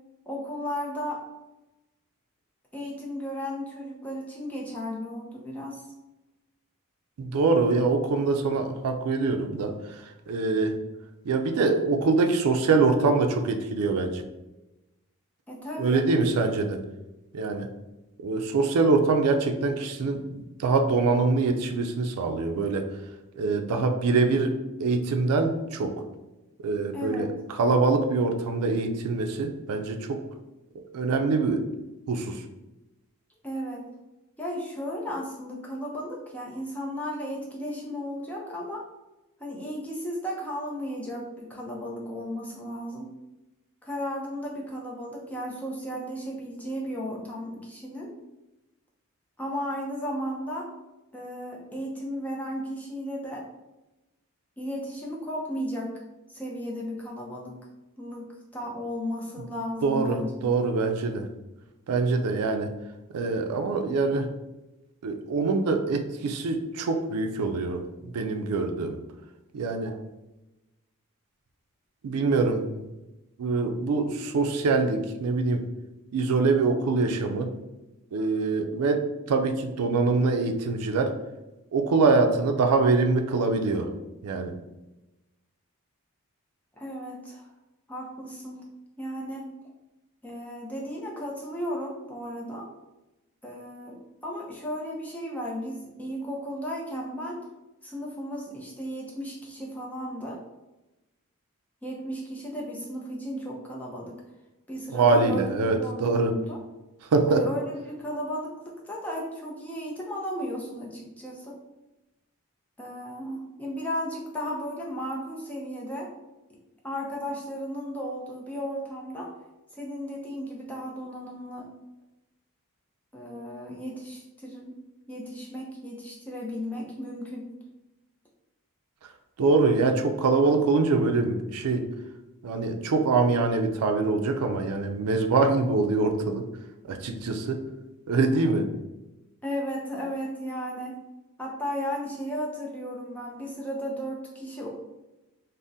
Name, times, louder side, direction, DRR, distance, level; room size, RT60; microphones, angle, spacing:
voice 1, 0.3-1.2 2.7-5.8 15.5-16.0 26.9-27.3 33.4-33.9 34.4-38.8 39.4-43.1 43.8-48.1 49.4-50.7 51.1-53.4 54.6-55.9 56.3-57.6 58.0-60.4 86.8-87.5 87.9-88.6 89.0-89.5 90.2-92.7 93.4-97.4 97.8-100.4 101.8-104.2 104.7-105.5 105.8-106.6 107.3-111.6 112.8-116.1 116.8-119.3 119.7-121.7 123.1-124.8 125.1-127.5 139.4-141.0 141.4-144.7, equal, 5° left, -3 dB, 0.5 m, -35 dB
voice 2, 7.2-10.7 11.2-14.2 15.8-16.8 17.3-17.7 18.2-22.9 23.4-24.5 24.8-25.9 26.6-30.2 30.9-31.6 32.1-32.4 59.8-61.3 61.9-62.7 63.1-64.3 65.0-69.0 69.5-70.0 72.0-72.8 73.4-75.6 76.1-77.5 78.1-81.2 81.7-83.9 84.2-84.5 104.9-106.3 107.1-107.4 129.4-131.8 132.4-136.4 136.8-137.6 138.1-138.7, right 3 dB, 90° right, 5 dB, 0.4 m, -24 dB
3.5 x 2.0 x 2.6 m, 0.99 s
head